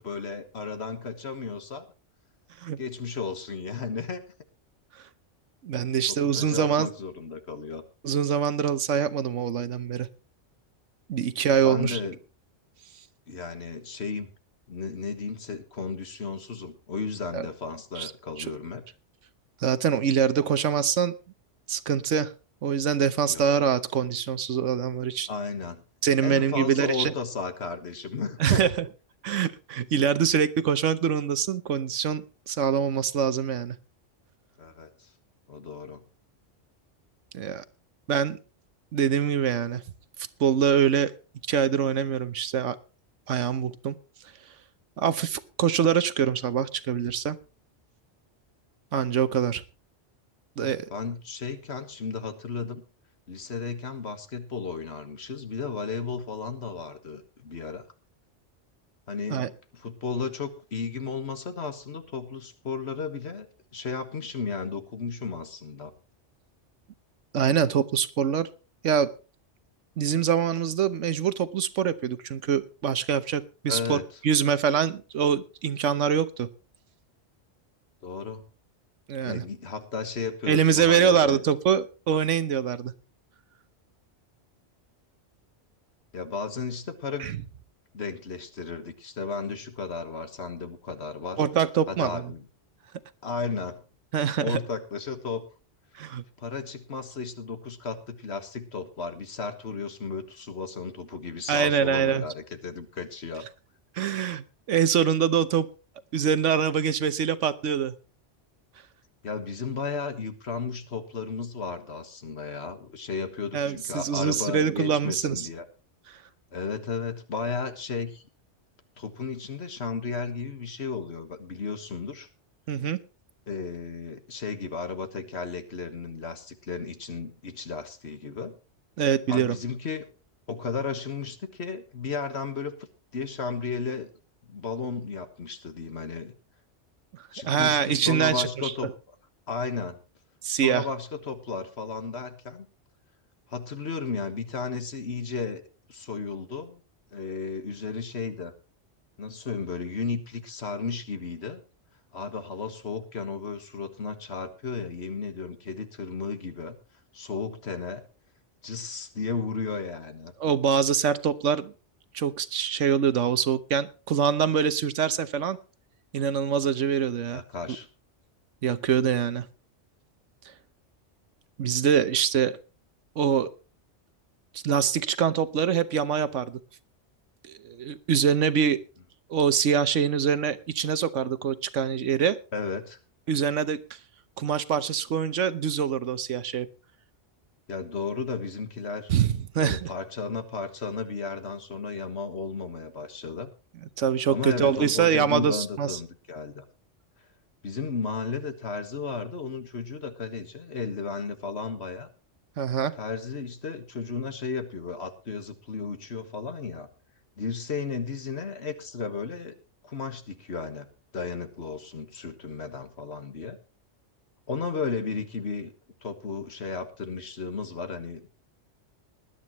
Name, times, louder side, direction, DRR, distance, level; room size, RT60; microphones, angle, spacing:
voice 1, 0.0-1.8 2.8-4.2 6.1-7.8 11.6-12.2 13.3-14.3 14.7-18.8 23.2-23.5 25.3-25.8 26.2-28.7 34.6-35.1 35.5-36.0 50.6-52.8 53.3-57.8 59.1-59.5 59.7-63.5 63.7-65.9 73.7-74.0 78.0-78.5 79.2-81.4 86.1-87.3 87.9-91.4 91.9-92.5 93.2-93.8 94.4-95.4 96.4-103.5 109.2-115.7 116.5-118.2 119.0-122.3 123.5-128.5 129.3-130.0 130.5-132.9 133.1-134.1 134.5-136.3 137.3-138.9 139.5-140.0 140.6-142.7 143.5-145.6 145.9-146.8 147.1-148.5 149.2-151.6 152.1-156.7 157.1-158.0 158.6-160.3 167.3-167.9 182.5-183.0 187.7-189.1 189.6-193.5 194.3-196.6 197.6-202.1 203.0-206.9 207.4-209.5 209.8-210.9 211.1-213.6 214.5-215.7 216.0-218.2, left 5 dB, 65° left, 8 dB, 1.7 m, -34 dB
voice 2, 5.6-6.9 8.0-10.1 11.1-12.0 17.3-17.5 18.0-18.1 18.4-18.5 19.6-21.1 21.7-22.3 22.6-25.3 26.0-27.1 28.4-28.9 29.2-33.8 37.3-37.6 38.1-38.4 38.9-39.8 40.4-41.1 41.5-42.8 43.3-43.9 45.0-47.4 48.9-49.6 50.6-50.9 59.3-59.5 67.3-68.5 68.8-69.1 70.0-74.0 74.2-76.5 79.1-79.4 80.5-82.9 87.2-87.3 91.4-92.3 94.1-94.6 96.0-96.2 101.5-102.3 104.0-105.7 106.1-107.9 113.5-115.5 122.7-123.0 129.0-129.6 137.4-138.9 140.4-140.8 160.4-161.7 162.1-165.6 166.1-167.4 168.6-169.5 171.6-172.6 173.2-173.5 174.5-176.6 177.5-178.8 179.3-182.4 183.3-183.8 184.4-186.7 189.1-189.9 194.0-196.0 202.6-202.9, right 8 dB, 85° right, 13 dB, 1.2 m, -24 dB
19.5 x 11.5 x 3.0 m, 0.32 s
omnidirectional pair, 1.2 m